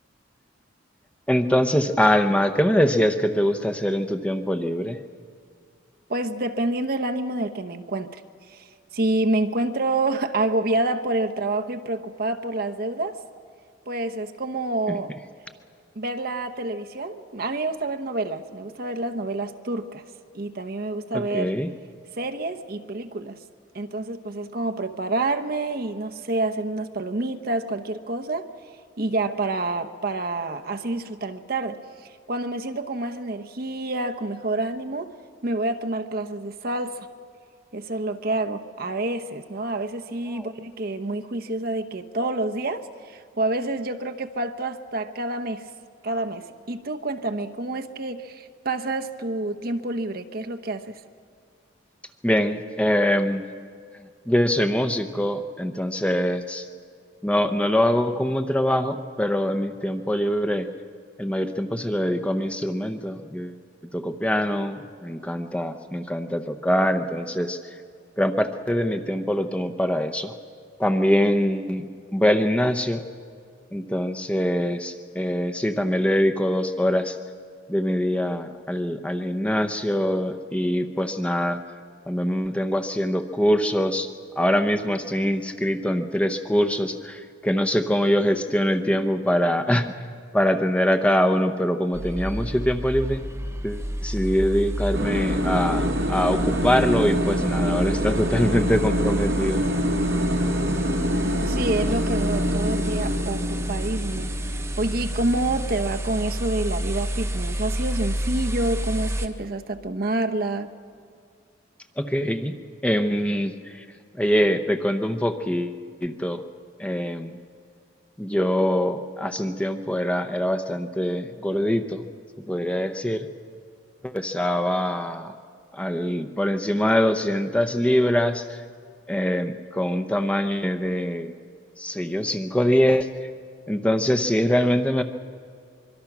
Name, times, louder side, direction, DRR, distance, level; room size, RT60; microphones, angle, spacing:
voice 1, 1.3-5.0 14.9-15.0 21.1-21.7 40.3-40.5 52.2-53.4 54.3-56.7 57.2-60.7 61.2-63.6 63.9-67.6 68.2-70.3 70.8-71.8 72.1-73.0 73.7-77.2 77.7-81.6 82.1-84.1 84.4-89.9 90.3-93.2 93.6-99.7 112.0-112.5 112.8-113.8 114.2-116.4 116.8-117.4 118.2-122.0 122.5-123.3 124.0-125.3 125.7-128.6 129.1-131.3 131.8-133.1 133.7-135.0, equal, 5° left, 7 dB, 0.8 m, -23 dB
voice 2, 6.1-8.2 8.5-13.2 13.9-15.1 16.0-20.0 20.3-21.5 22.2-23.4 23.7-28.5 29.0-31.8 32.3-35.1 35.4-37.1 37.7-45.6 46.0-51.0 101.5-110.7, right 2 dB, 50° right, 6 dB, 0.9 m, -28 dB
sound 1, 91.9-109.3, equal, 15° right, 1.0 m, -30 dB
sound 2, 94.9-106.0, equal, 75° right, 1.5 m, -26 dB
25.0 x 23.0 x 6.1 m, 2.2 s
head